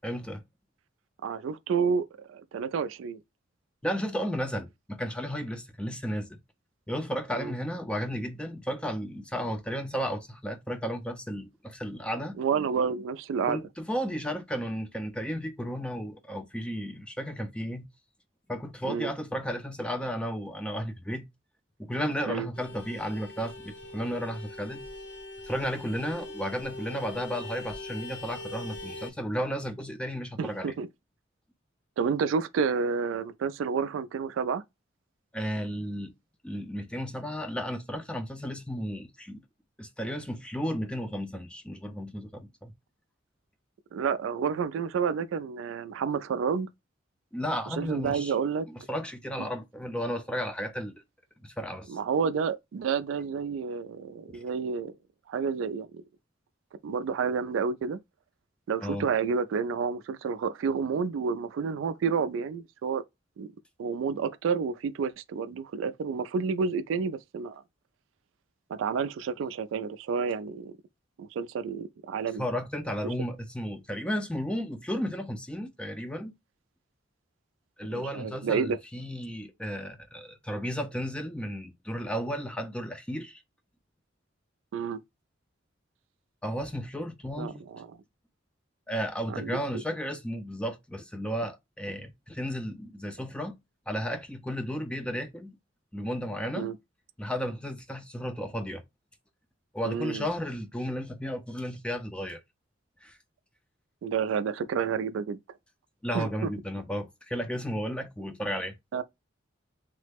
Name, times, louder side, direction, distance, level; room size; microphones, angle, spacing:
voice 1, 0.0-0.4 3.8-6.4 6.9-12.4 13.5-17.9 18.5-21.3 21.8-24.9 25.4-30.7 35.3-36.1 36.4-39.4 39.8-42.7 47.3-48.3 48.7-50.9 51.4-52.0 54.3-54.4 58.8-59.0 72.4-76.3 77.8-83.4 86.4-87.6 88.9-93.6 93.9-95.6 95.9-96.7 97.2-98.8 99.7-102.4 103.0-103.2 106.0-108.7, equal, 5° left, 0.4 m, -33 dB
voice 2, 1.2-3.2 7.3-7.5 12.4-13.6 18.9-19.1 22.3-22.5 30.4-30.9 32.0-34.6 43.9-46.7 47.8-48.7 49.4-49.5 51.9-55.0 55.3-56.0 56.8-58.0 58.7-63.0 63.4-63.5 63.8-67.6 68.7-70.7 71.2-72.4 73.0-73.1 77.9-78.8 84.7-85.0 87.4-87.9 89.3-89.8 96.6-96.8 99.8-100.3 104.0-105.4 106.1-106.5 108.9-109.0, right 6 dB, 80° right, 0.3 m, -30 dB
Vehicle horn car horn honking, 22.5-29.1, left 1 dB, 65° left, 0.8 m, -42 dB
3.2 x 2.0 x 3.3 m
head